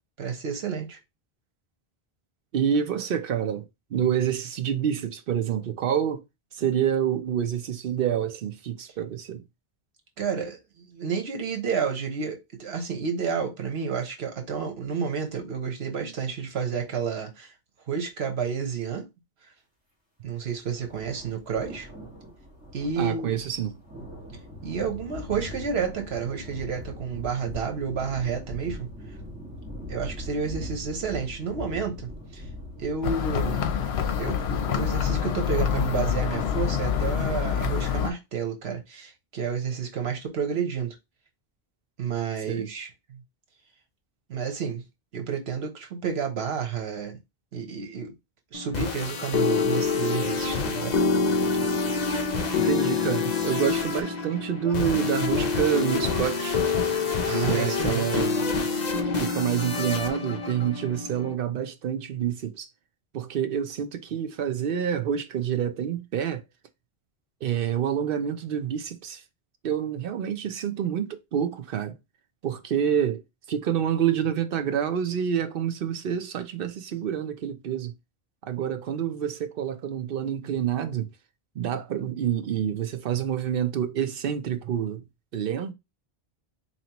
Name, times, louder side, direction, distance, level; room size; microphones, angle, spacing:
voice 1, 0.2-1.0 10.2-17.5 17.9-19.1 20.2-21.9 22.7-23.4 24.6-28.9 29.9-32.5 32.8-33.6 34.2-40.9 42.0-43.2 44.3-44.8 45.1-47.2 47.5-48.1 48.5-51.0 57.2-58.3, right 6 dB, 90° right, 1.2 m, -30 dB
voice 2, 2.5-3.6 3.9-6.2 6.5-9.4 23.0-23.7 42.5-42.7 52.5-56.6 57.4-58.4 59.2-62.7 63.1-66.4 67.4-69.2 69.6-72.0 72.4-73.2 73.5-77.9 78.4-81.1 81.5-85.0 85.3-85.7, right 9 dB, 65° right, 0.8 m, -27 dB
sound 1, 20.7-34.6, left 1 dB, 10° right, 1.5 m, -41 dB
sound 2, 33.0-38.1, left 8 dB, 85° left, 0.9 m, -26 dB
sound 3, 48.5-61.3, left 4 dB, 50° left, 0.7 m, -26 dB
4.1 x 2.9 x 2.9 m
omnidirectional pair, 1.0 m